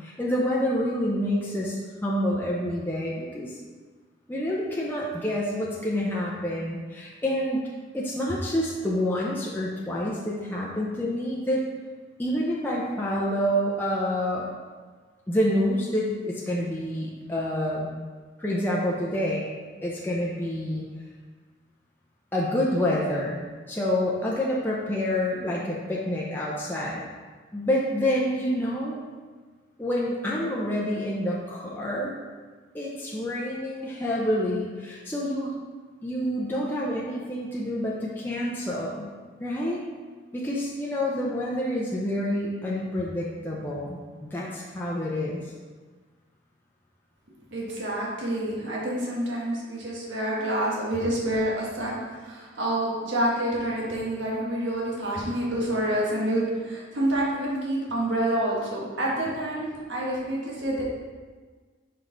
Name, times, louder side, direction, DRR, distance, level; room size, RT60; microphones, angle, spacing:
voice 1, 0.0-3.6 4.3-7.6 7.9-11.6 12.2-14.5 15.3-17.9 18.4-19.5 19.8-20.9 22.3-27.1 27.5-29.0 29.8-32.1 32.7-35.5 36.0-39.1 39.4-39.8 40.3-45.4, left 1 dB, 10° left, -5 dB, 0.6 m, -28 dB
voice 2, 47.5-60.8, right 1 dB, 75° right, -4 dB, 1.4 m, -28 dB
5.6 x 5.0 x 3.8 m, 1.5 s
head